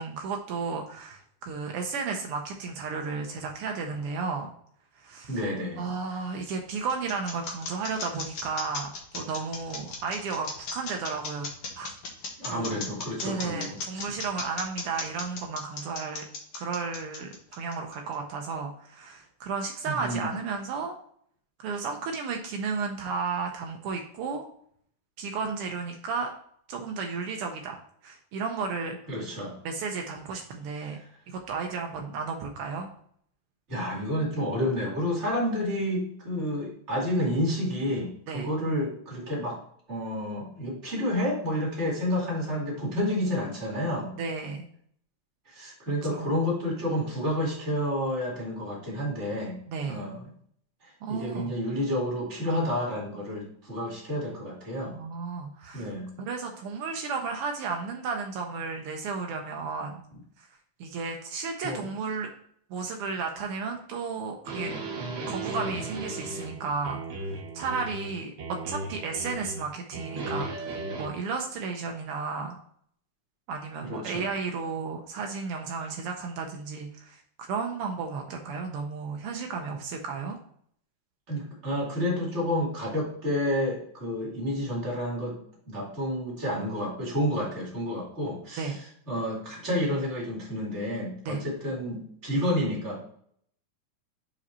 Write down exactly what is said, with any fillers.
그것도 그 에스엔에스 마케팅 자료를 제작해야 되는데요. 네네. 아, 이게 비건이라는 걸 강조하려다 보니까 또 너무 아이디어가 국한되더라고요. 아무래도 그렇죠. 네네, 동물 실험을 안 합니다 이런 것만 강조할 그럴 방향으로 갈 것 같아서 그런 식상하지 음. 않으면서 그래도 선크림의 기능은 다 담고 있고 비건 재료니까 조금 더 윤리적이다 이런 거를 그렇죠. 메시지에 담고 싶은데 이것도 아이디어 한번 나눠볼까요? 야, 이거는 좀 어렵네요. 그리고 사람들이 그 아직은 인식이 네, 그거를 그렇게 막, 어, 이거 필요해? 뭐 이렇게 생각하는 사람들이 보편적이진 않잖아요. 네, 그러니까 그쵸. 그런 것들 조금 부각을 시켜야 되는 것 같긴 한데, 네. 어, 이게 어, 굉장히 윤리적으로 필요하다라는 거를 부각을 시켜야 될 것 같아요. 어. 네. 그래서 동물 실험을 하지 않는다는 점을 내세우려면 이게 실제 뭐, 동물 모습을 나타내면 또 그게 거부감이 생길 수 있으니까 차라리 어차피 에스엔에스 마케팅이니까 뭐 일러스트레이션이나 아니면 뭐 그렇죠. 에이아이로 사진 영상을 제작한다든지 그런 방법은 어떨까요? 너무 현실감이 없을까요? 아, 그래도 조금 가볍게 그 이미지 전달하는 것 나쁘지 않은 것 같고요. 좋은 것 같아요. 좋은 것 같고, 네, 어, 갑자기 이런 생각이 좀 드는데, 네, 어쨌든 비건이니까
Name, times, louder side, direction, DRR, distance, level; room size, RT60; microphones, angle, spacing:
voice 1, 0.0-4.5 5.0-5.4 5.8-11.9 12.5-12.8 13.2-16.2 16.5-21.0 21.6-24.4 25.2-26.3 26.7-29.0 29.6-31.0 31.3-32.9 38.3-38.5 44.2-44.7 46.1-46.3 49.7-50.0 51.0-51.5 54.9-55.9 56.2-60.0 60.4-60.5 60.8-62.3 62.7-64.7 65.3-72.6 73.5-77.2 77.5-80.4 88.6-88.8 91.2-91.4, right 5 dB, 85° right, 3 dB, 1.2 m, -33 dB
voice 2, 5.3-5.8 12.4-14.0 19.9-20.3 29.1-29.6 30.8-30.9 33.7-39.6 39.9-44.1 45.5-49.6 49.8-50.2 50.8-55.0 55.7-56.1 61.6-61.8 73.8-74.3 81.3-85.4 85.7-88.8 89.1-93.0, left 1 dB, 25° right, -3 dB, 2.3 m, -30 dB
sound 1, 6.1-18.1, left 4 dB, 60° left, 2.1 m, -37 dB
sound 2, 64.5-68.1 68.4-69.7 69.9-71.1, right 2 dB, 65° right, 1.2 m, -36 dB
5.5 x 5.0 x 4.1 m, 0.64 s
omnidirectional pair, 3.5 m